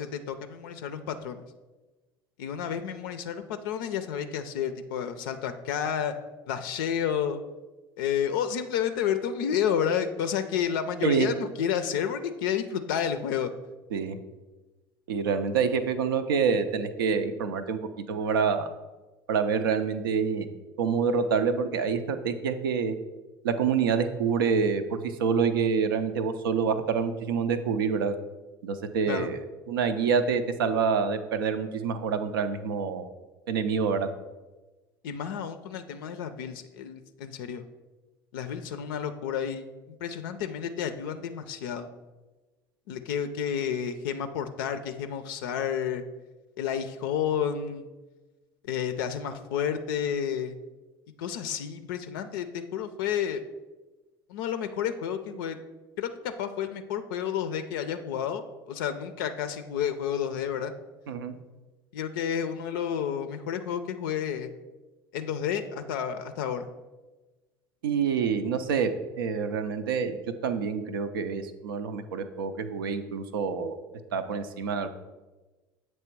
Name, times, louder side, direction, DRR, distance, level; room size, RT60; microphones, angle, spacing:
voice 1, 0.0-1.4 2.4-6.1 6.5-7.4 8.0-13.5 29.1-29.3 35.0-37.6 38.3-41.9 42.9-46.0 46.6-47.9 48.6-50.6 51.2-53.4 54.3-55.6 56.0-56.1 56.4-60.7 61.9-64.5 65.1-66.7, left 8 dB, 75° left, 8 dB, 0.4 m, -30 dB
voice 2, 15.1-18.7 19.3-20.5 20.8-22.9 23.4-28.1 28.6-33.1 33.5-34.1 61.1-61.4 67.8-73.8 74.1-74.9, right 6 dB, 85° right, 9 dB, 0.4 m, -27 dB
7.4 x 3.1 x 4.5 m, 1.2 s
hypercardioid pair, 70°, 11 cm